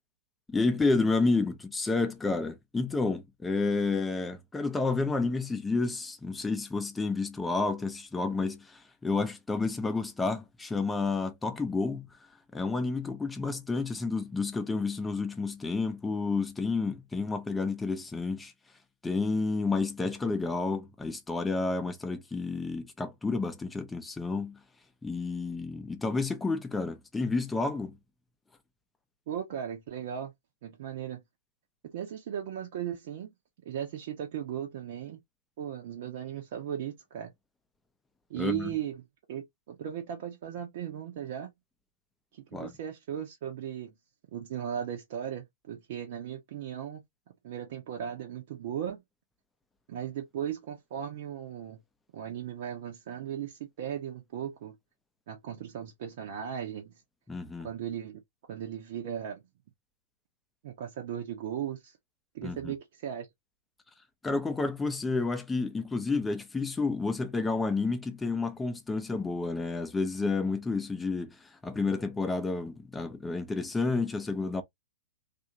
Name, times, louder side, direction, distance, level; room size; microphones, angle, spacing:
voice 1, 0.5-12.1 12.5-18.5 19.0-24.6 25.0-28.0 38.4-38.7 42.5-42.7 57.3-57.7 62.4-62.7 64.2-74.6, left 3 dB, 10° left, 0.7 m, -30 dB
voice 2, 29.3-30.3 30.6-31.2 31.8-33.3 33.6-35.2 35.6-37.3 38.3-39.0 39.3-41.5 42.3-43.9 44.3-47.0 47.4-49.0 49.9-51.8 52.1-54.8 55.3-56.9 57.6-58.2 58.5-59.4 60.6-61.9 62.3-63.3, right 9 dB, 50° right, 0.8 m, -37 dB
3.2 x 2.6 x 2.8 m
figure-of-eight pair, 105°, 0 cm